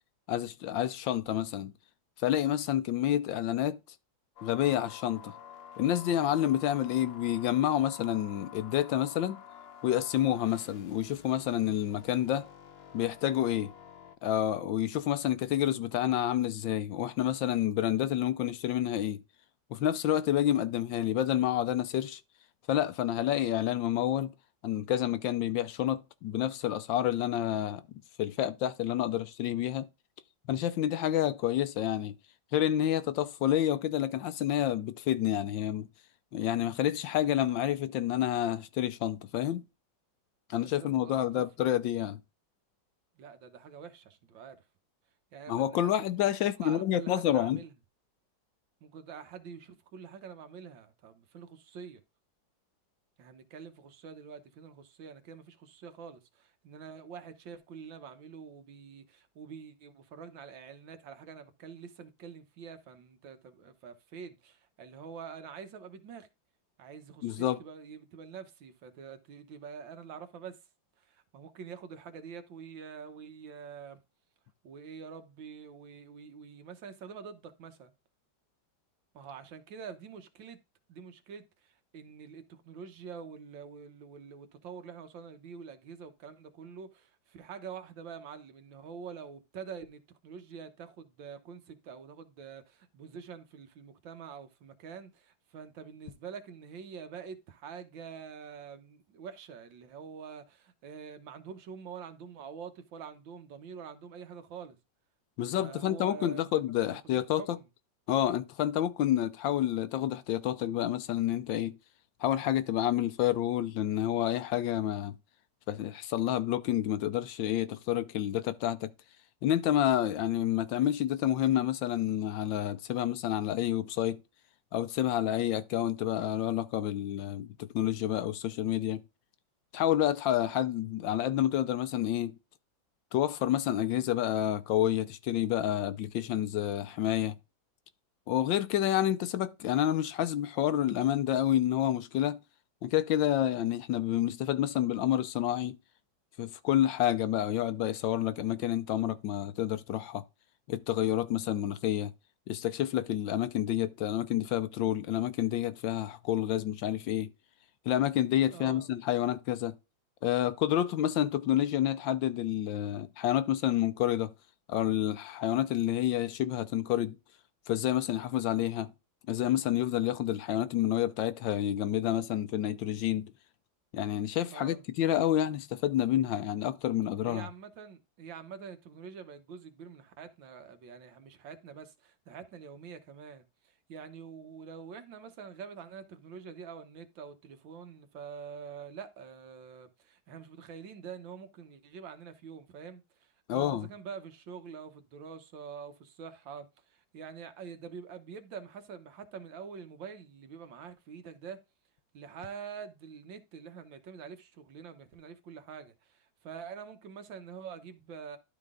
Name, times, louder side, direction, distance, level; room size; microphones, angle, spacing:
voice 1, 0.3-1.7 2.2-3.8 4.4-5.3 5.8-9.4 9.8-12.5 12.9-13.7 14.2-19.2 19.7-22.2 22.7-24.3 24.6-27.8 28.2-29.9 30.5-32.1 32.5-35.9 36.3-39.6 40.5-42.2 45.5-47.6 67.2-67.6 105.4-107.6 108.1-111.7 112.2-115.1 115.7-118.9 119.4-124.2 124.7-129.0 129.7-132.3 133.1-137.4 138.3-142.4 142.8-145.8 146.4-150.2 150.7-152.1 152.5-157.3 157.9-159.7 160.2-164.3 164.7-167.2 167.7-168.9 169.3-173.3 173.9-177.5 193.5-193.9, left 12 dB, 80° left, 1.4 m, -29 dB
sound 1, 4.4-14.2, left 8 dB, 60° left, 1.3 m, -50 dB
voice 2, 40.6-41.7 43.1-44.7 45.3-46.2 46.6-47.7 48.8-52.0 53.2-66.3 66.8-70.6 71.0-74.0 74.6-77.9 79.1-80.6 80.9-104.8 105.6-106.6 106.9-107.7 158.5-158.9 174.5-174.8 177.2-201.6 202.1-208.4, right 6 dB, 80° right, 1.8 m, -46 dB
12.0 x 4.0 x 3.7 m
omnidirectional pair, 2.1 m